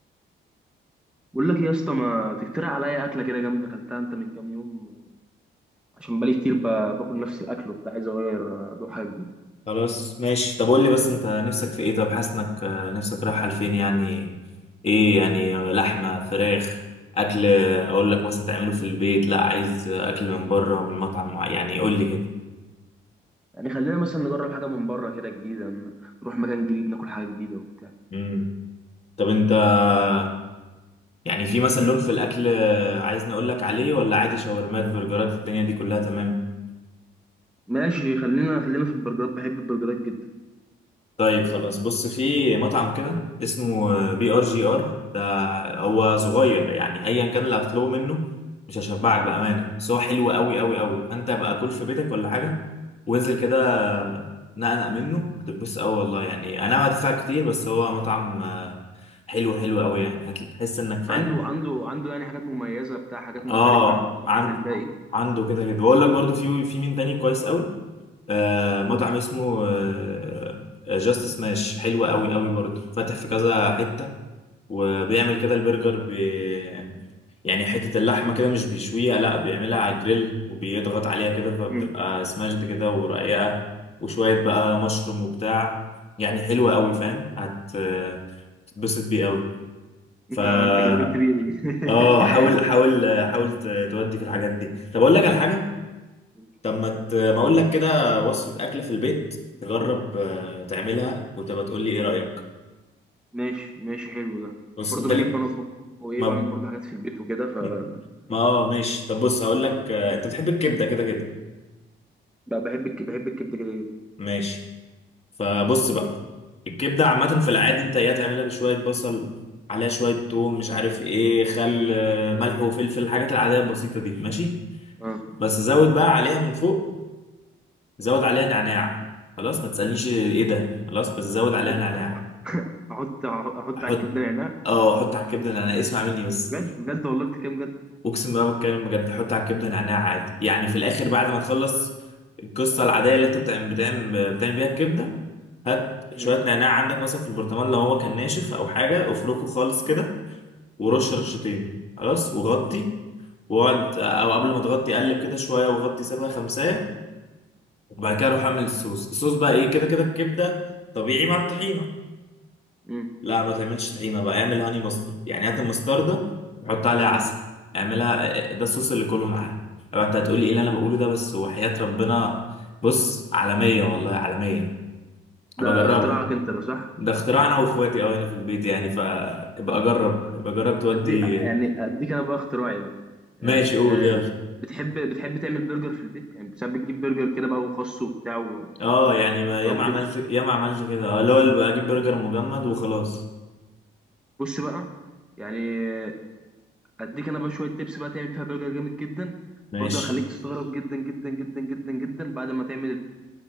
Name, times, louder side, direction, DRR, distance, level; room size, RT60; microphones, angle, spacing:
voice 1, 1.3-5.0 6.0-9.3 23.6-27.9 37.7-40.2 61.1-64.9 68.9-69.1 81.7-81.9 90.3-92.5 96.4-96.5 103.3-104.5 104.9-105.6 106.0-108.0 112.5-113.9 125.0-125.2 131.7-131.8 132.1-134.5 136.5-137.7 146.2-146.3 149.8-150.0 162.9-163.1 167.1-167.2 175.6-176.9 179.7-179.8 180.9-182.9 183.4-184.2 184.7-188.7 189.6-190.1 194.4-194.9 195.4-196.1 197.0-199.4 199.8-203.0, right 1 dB, 5° right, 3 dB, 1.3 m, -28 dB
voice 2, 9.7-14.3 14.8-16.8 17.1-22.2 28.1-28.5 29.2-30.3 31.3-36.4 41.2-48.2 48.7-52.6 53.1-54.3 54.6-58.8 59.3-61.3 63.5-64.5 65.1-67.7 68.3-74.1 74.7-76.9 77.4-83.6 84.0-85.7 86.2-88.2 88.8-89.5 90.4-91.1 91.9-95.7 96.6-99.2 99.6-102.3 104.8-105.3 106.2-106.4 107.6-107.7 108.3-111.2 114.2-114.6 115.4-116.1 116.7-119.3 119.7-124.6 125.4-126.8 128.0-128.9 129.4-132.1 133.8-134.0 134.6-136.5 138.0-141.9 142.4-145.1 145.6-150.1 150.8-152.9 153.5-156.9 158.0-160.6 161.0-161.9 163.2-165.0 165.3-166.3 166.6-167.3 167.7-169.5 169.9-172.4 172.8-174.7 175.6-176.2 177.0-181.5 183.4-184.3 188.8-193.2 199.7-200.1, left 3 dB, 30° left, 3 dB, 2.0 m, -23 dB
13.0 x 8.8 x 6.0 m, 1.1 s
cardioid pair, 90°, 20 cm